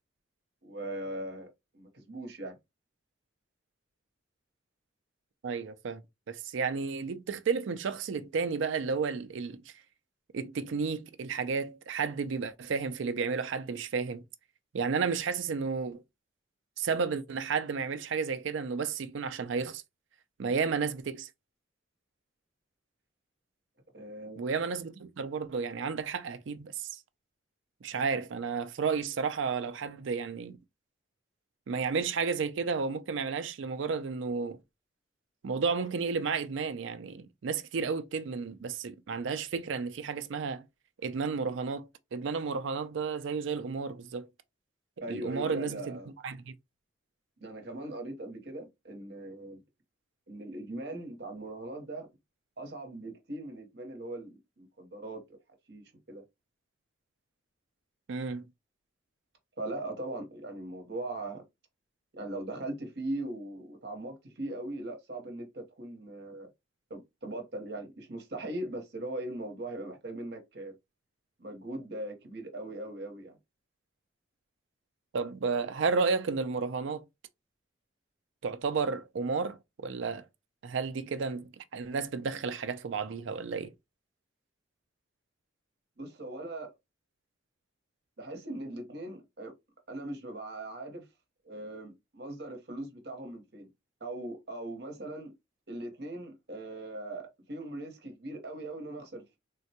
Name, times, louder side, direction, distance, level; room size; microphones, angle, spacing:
voice 1, 0.6-2.6 23.9-24.4 45.0-46.1 47.4-49.6 50.3-52.1 52.6-55.2 55.7-56.2 59.6-61.4 62.1-66.5 66.9-70.7 71.4-73.4 86.0-86.7 88.2-89.5 89.9-91.1 91.4-93.7 94.0-95.3 95.7-99.4, right 1 dB, 55° right, 1.0 m, -40 dB
voice 2, 5.4-6.0 6.3-9.7 10.3-14.2 14.7-16.0 16.8-19.8 20.4-21.3 24.4-27.0 27.8-30.6 31.7-34.6 35.4-40.6 41.0-44.3 45.1-46.0 46.2-46.5 58.1-58.5 75.1-77.0 78.4-80.3 80.6-83.7, right 5 dB, 70° right, 0.4 m, -32 dB
3.7 x 2.2 x 2.8 m
head